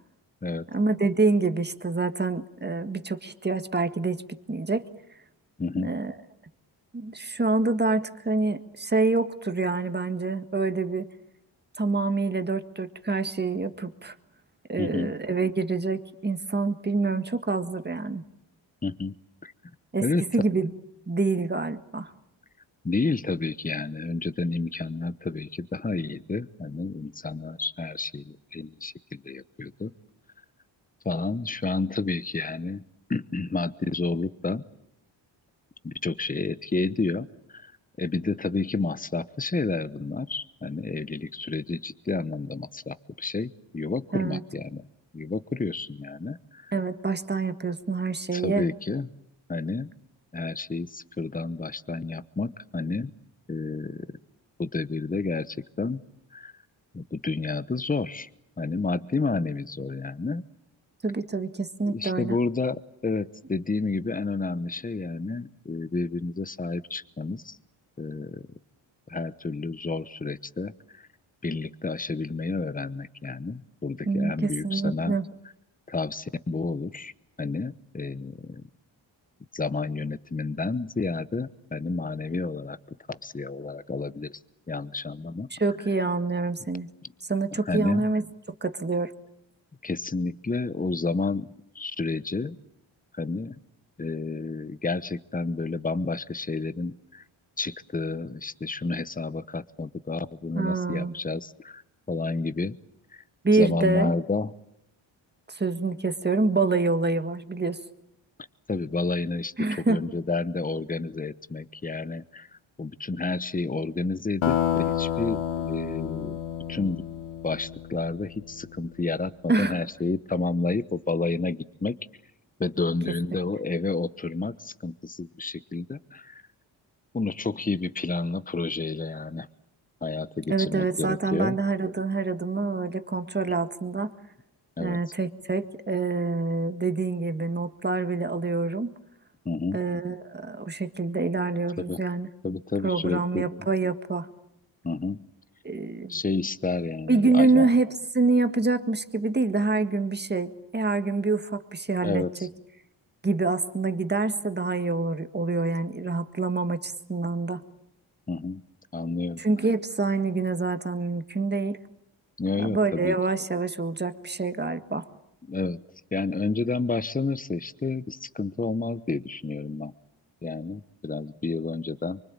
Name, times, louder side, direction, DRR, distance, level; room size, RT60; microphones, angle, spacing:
voice 1, 0.7-4.2 4.5-4.9 5.8-6.1 6.9-11.1 11.8-14.1 14.7-18.2 19.9-20.0 20.3-20.7 21.1-22.1 44.1-44.4 46.7-48.6 61.0-62.4 74.0-75.2 85.5-86.9 87.3-88.2 88.6-89.1 100.5-101.1 103.4-104.1 105.5-107.8 109.6-110.0 119.5-119.8 130.5-134.1 134.8-138.9 139.7-142.3 142.8-144.3 145.6-146.2 147.1-152.2 153.2-157.6 159.4-161.8 162.6-165.1, right 3 dB, 20° right, 9 dB, 1.8 m, -26 dB
voice 2, 5.6-5.9 14.8-15.1 18.8-19.1 19.4-19.5 20.0-20.3 22.8-29.9 31.0-32.8 33.1-34.7 35.8-37.7 38.0-44.9 45.1-46.8 48.3-49.1 49.5-49.9 50.3-53.1 53.5-54.1 54.6-56.0 56.3-56.5 56.9-58.3 58.6-60.4 61.9-67.6 68.0-68.4 69.1-71.0 71.4-75.2 75.9-77.1 77.4-78.6 79.5-82.8 83.1-84.4 84.7-85.5 87.7-88.1 89.8-92.6 93.1-93.6 94.0-97.2 97.6-101.8 102.1-102.8 103.1-103.2 103.5-104.5 108.7-109.5 109.9-112.5 112.8-116.4 116.7-117.0 117.4-122.0 122.6-126.4 127.1-129.5 130.0-131.6 134.8-135.0 139.4-139.8 141.8-142.0 142.4-143.5 144.8-145.3 146.1-147.7 152.0-152.5 158.3-158.6 158.9-159.4 162.4-163.2 165.4-165.8 166.1-169.9 170.4-172.2, left 3 dB, 20° left, 16 dB, 1.0 m, -30 dB
sound 1, 114.4-118.7, left 9 dB, 75° left, 1.3 m, -29 dB
24.5 x 24.0 x 8.9 m, 0.78 s
cardioid pair, 75°, 47 cm